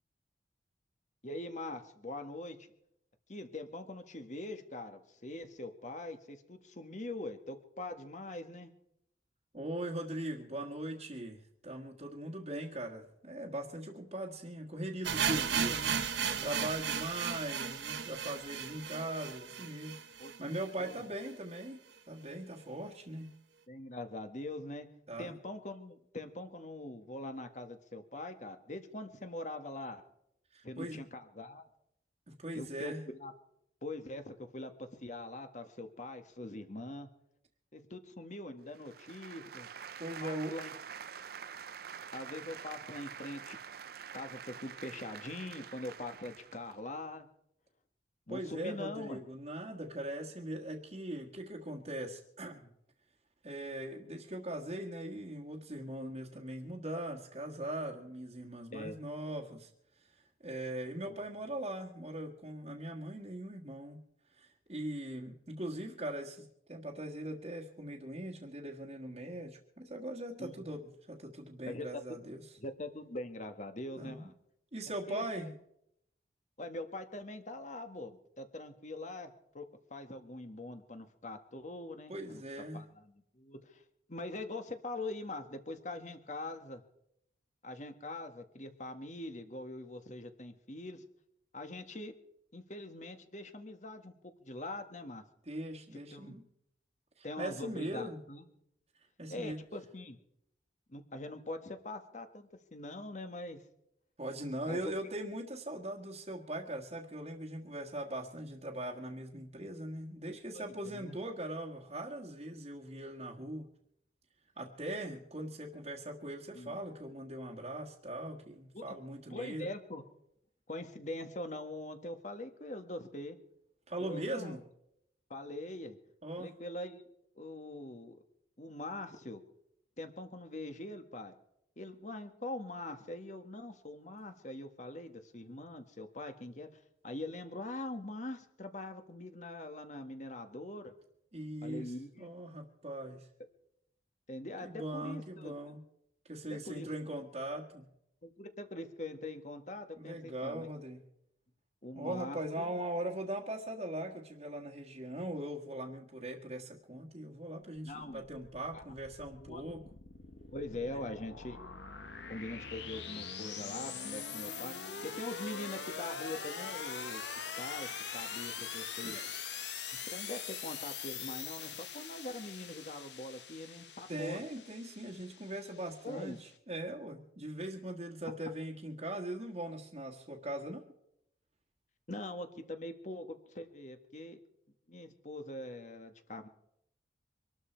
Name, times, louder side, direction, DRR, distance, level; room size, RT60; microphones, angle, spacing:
voice 1, 1.2-2.6 3.3-8.7 16.2-16.7 20.2-20.3 20.8-21.0 23.7-24.9 25.2-30.0 30.6-31.6 32.5-33.3 33.8-37.1 37.7-39.7 40.2-40.7 42.1-43.6 44.1-47.3 48.3-49.2 58.7-59.0 61.0-61.2 70.4-70.6 71.7-72.0 72.6-74.3 75.1-75.5 76.6-82.4 82.7-83.8 84.1-86.8 87.6-91.0 91.5-92.1 92.5-94.1 94.4-95.2 96.1-96.4 97.2-98.4 99.3-100.2 100.9-103.6 104.7-104.9 110.5-111.2 116.5-116.8 118.7-118.8 119.3-120.0 120.7-123.4 124.0-124.5 125.3-126.0 126.4-127.0 127.3-128.2 128.6-129.4 130.0-131.3 131.8-140.9 141.6-142.3 144.3-145.5 146.5-146.9 148.2-150.7 151.8-152.7 157.8-158.3 158.7-158.8 159.4-159.6 160.5-161.6 162.3-164.7 165.0-167.2 167.6-169.2 170.1-174.4 176.0-176.4 182.1-184.4 184.9-186.5, left 2 dB, 40° left, 8 dB, 1.5 m, -43 dB
voice 2, 9.5-16.0 16.4-23.3 25.1-25.3 30.5-31.0 32.3-33.0 40.0-40.5 48.3-52.7 53.4-59.7 60.0-64.0 64.3-72.4 74.0-74.3 74.7-75.5 82.1-82.8 95.4-96.4 97.2-98.2 99.2-99.6 104.2-113.7 114.6-119.7 123.9-124.6 126.2-126.5 141.3-143.3 144.6-145.8 146.2-147.9 150.0-151.0 151.9-159.8 160.9-161.1 169.0-169.3 174.1-180.8, right 1 dB, 35° right, -1 dB, 1.6 m, -40 dB
sound 1, 15.0-21.0 21.2-21.3 21.6-21.7 22.2-22.3, right 7 dB, 75° right, 1.1 m, -35 dB
Applaus - Seminar kurz, 38.7-46.8, right 7 dB, 55° right, 0.5 m, -47 dB
sound 2, 158.1-176.5, left 6 dB, 75° left, 1.5 m, -43 dB
24.0 x 12.5 x 4.5 m, 0.78 s
head